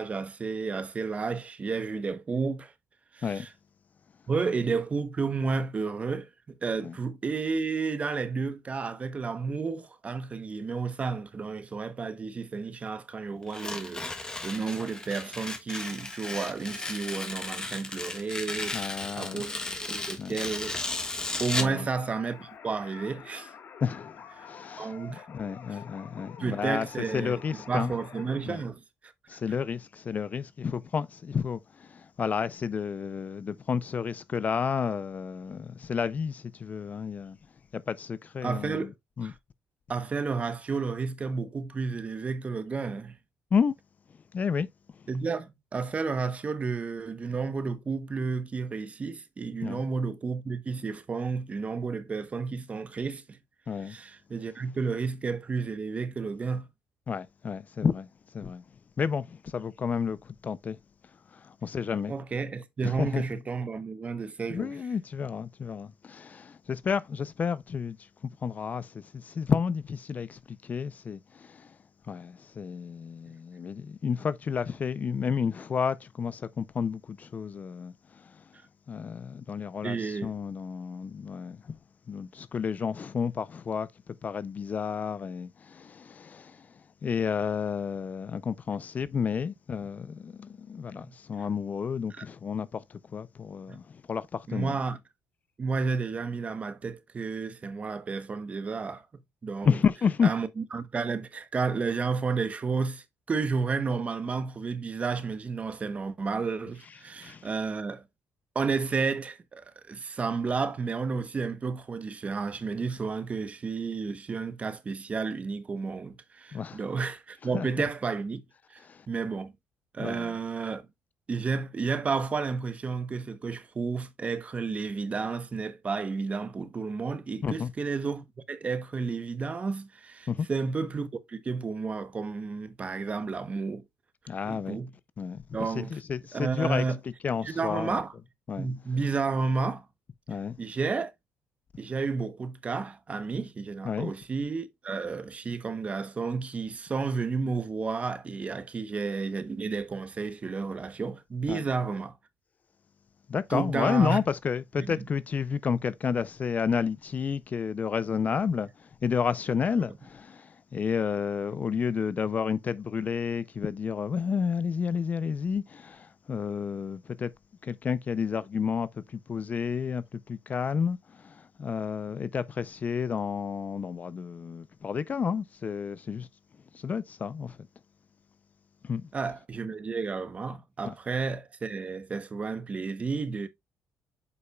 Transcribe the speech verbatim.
assez, assez large. J'ai vu des couples Ouais. heureux et des couples moins heureux. Euh, Mm. tout- et dans les deux cas, avec l'amour, entre guillemets, au centre. Donc, je ne saurais pas dire si c'est une chance quand je vois le, le nombre de personnes qui, tu vois, une fille ou un homme en train de pleurer, à Ah, cause ouais. desquelles, au moins Ouais. ça, ça m'est pas arrivé. Donc, Ouais, ouais, ouais, ouais. Bah, peut-être c'est c'est le c'est c'est risque, pas hein. forcément une Ouais. chance. C'est le risque, c'est le risque. Il faut prendre, il faut, voilà, essayer de, de prendre ce risque-là. euh, c'est la vie, si tu veux, hein. Il n'y a, il y a pas de secret, À hein. faire, Mm. à faire le ratio, le risque est beaucoup plus élevé que le gain. Mm. Eh oui. C'est-à-dire, à faire le ratio de, du nombre de couples qui réussissent et du Ouais, nombre de couples qui s'effondrent, du nombre de personnes qui sont tristes, ouais, je dirais que le risque est plus élevé que le gain. ouais, ouais, c'est vrai, c'est vrai. Mais bon, ça vaut quand même le coup de tenter. On sait jamais. Ok, espérons que je tombe amoureux de ces jours. Oui, oui, tu verras, tu verras. J'espère, j'espère, tu, tu comprendras. C'est c'est- c'est vraiment difficile à expliquer. C'est, ouais, c'est. Mais une fois que tu l'as fait, une- même une fois, tu commences à comprendre beaucoup de choses euh, euh, dans les Et relations, dans, ouais, dans ce que les gens font parfois, qui peut paraître bizarre et, et euh, incompréhensible, mais euh, voilà, ils sont amoureux, donc ils feront n'importe quoi pour, euh, pour leur partenaire. moi, moi j'ai déjà mis dans ma tête que c'est moi la personne bizarre. Donc, à un moment, quand les, quand les gens font des choses que j'aurais normalement trouvé bizarres, je me dis non, c'est normal. Euh, on est certes euh, semblables, mais on est aussi un peu trop différents. Je me dis souvent que je suis, je suis un cas spécial unique au monde. Donc, bon, peut-être pas unique, mais bon. Ouais. Euh, j'ai, j'ai parfois l'impression que ce que je trouve être l'évidence n'est pas évident pour tout le monde et que ce Mhm, que les autres voient être l'évidence, mhm. c'est un peu plus compliqué pour moi, comme par exemple l'amour Ah et oui, tout. ouais. Mais c'est Donc, c'est- c'est dur à euh, expliquer en soi. bizarrement, Ouais, bizarrement, ouais, j'ai j'ai eu beaucoup de cas, amis, généralement ouais, aussi, euh, filles comme garçons, qui sont venus me voir et à qui j'ai j'ai donné des conseils sur leur relation. ouais. Bizarrement. D'accord, ouais, Pourtant, non, parce que peut-être que tu es vu comme quelqu'un d'assez analytique et de raisonnable et de rationnel. Et euh, au lieu de- d'avoir une tête brûlée qui va dire ouais, ouais, allez-y, allez-y, allez-y, euh, peut-être quelqu'un qui a des arguments un peu plus posés, un peu plus calmes, euh, est apprécié dans, dans bah, de, la plupart des cas, hein. C'est c'est juste, ça doit être ça en fait. Hmm. ah, je me dis également, Ouais. après, c'est c'est souvent un plaisir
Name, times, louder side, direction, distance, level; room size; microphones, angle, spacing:
voice 1, 0.0-2.7 3.1-3.5 4.3-18.8 19.2-19.5 19.8-20.8 21.4-23.5 24.4-24.5 24.8-25.3 25.7-25.8 26.4-27.4 27.7-29.4 38.4-38.9 39.2-39.3 39.9-43.2 45.1-53.4 53.8-56.7 62.1-64.7 79.8-80.3 91.0-91.1 92.1-92.2 93.7-93.8 94.5-95.0 95.6-99.1 99.4-99.8 100.2-108.0 108.5-118.4 118.7-118.8 119.1-119.5 119.9-120.8 121.3-133.8 134.4-134.9 135.5-136.0 136.3-137.0 137.4-138.1 138.6-139.8 140.6-141.1 141.8-152.1 153.5-154.2 154.8-155.0 179.1-183.5, right 4 dB, 30° right, 0.8 m, -32 dB
Tearing, 13.5-21.8, left 2 dB, 15° left, 1.4 m, -35 dB
voice 2, 18.7-19.4 20.2-20.4 21.6-21.9 23.8-24.2 24.5-27.9 28.4-28.6 29.3-37.4 37.7-38.9 39.2-39.3 43.5-43.7 44.3-44.7 49.6-49.8 53.7-54.0 57.1-58.1 58.3-58.6 59.0-60.8 61.3-62.1 62.8-63.2 64.5-68.1 68.4-71.7 72.1-78.4 78.9-81.8 82.1-83.9 84.2-86.7 87.0-94.8 99.6-100.3 107.2-107.5 116.5-116.8 117.5-117.7 118.8-119.1 120.0-120.3 127.4-127.7 130.3-130.5 134.3-134.8 135.2-136.9 137.2-138.0 138.5-138.7 140.3-140.6 143.8-144.1 151.5-151.6 153.3-167.3 167.6-176.3 176.7-177.6 178.8-179.0 180.8-180.9, left 6 dB, 35° left, 0.4 m, -31 dB
sound 1, 21.4-28.6, left 7 dB, 60° left, 1.4 m, -48 dB
8.0 x 5.5 x 2.2 m
cardioid pair, 110°, 4 cm